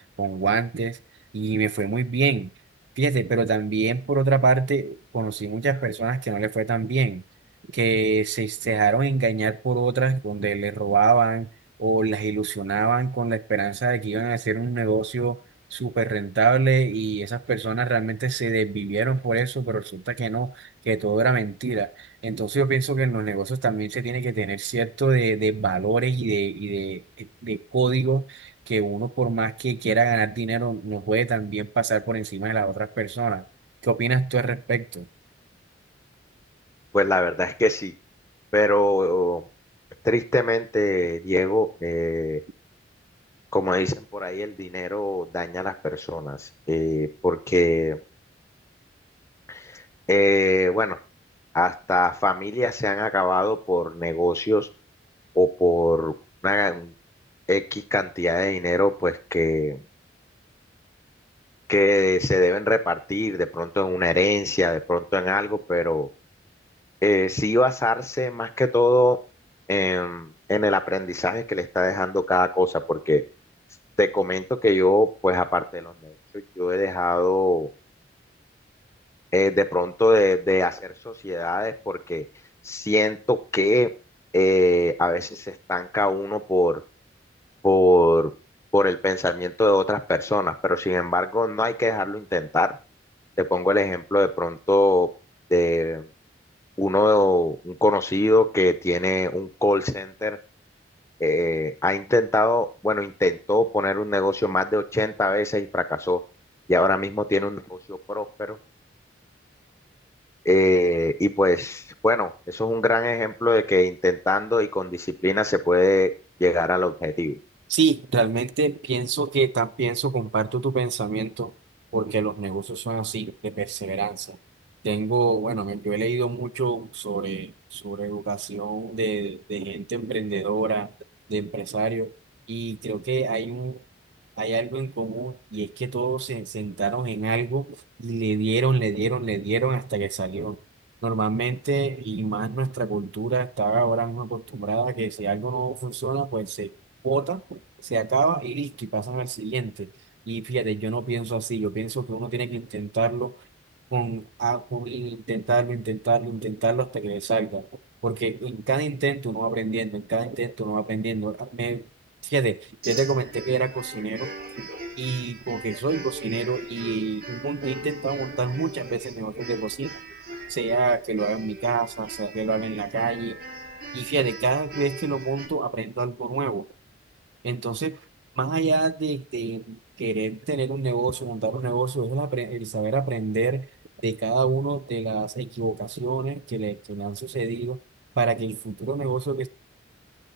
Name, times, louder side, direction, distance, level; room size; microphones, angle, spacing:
voice 1, 0.2-1.0 1.3-2.5 3.0-7.2 7.7-11.5 11.8-15.4 15.7-33.4 33.8-35.1 117.7-121.5 121.9-124.4 124.8-130.9 131.3-132.1 132.5-133.8 134.4-140.6 141.0-146.7 147.0-149.9 150.3-153.3 153.9-157.7 158.0-161.8 162.2-164.3 165.0-170.0 170.5-173.4 173.9-176.7 177.4-178.0 178.4-183.6 184.0-187.8 188.2-189.5, right 4 dB, 75° right, 0.5 m, -25 dB
voice 2, 36.9-37.9 38.5-39.4 40.0-42.4 43.5-48.0 49.5-49.8 50.1-51.0 51.5-54.7 55.3-56.1 56.4-56.9 57.5-59.8 61.7-66.1 67.0-69.2 69.7-73.2 74.0-76.1 76.6-77.7 79.3-82.2 82.6-83.9 84.3-86.8 87.6-88.3 88.7-92.8 93.4-95.1 95.5-96.1 96.8-100.4 101.2-106.2 106.7-108.6 110.4-116.1 116.4-117.4, left 1 dB, 15° left, 0.7 m, -22 dB
sound 1, 162.8-175.5, right 3 dB, 55° right, 1.4 m, -39 dB
9.4 x 8.9 x 4.1 m
head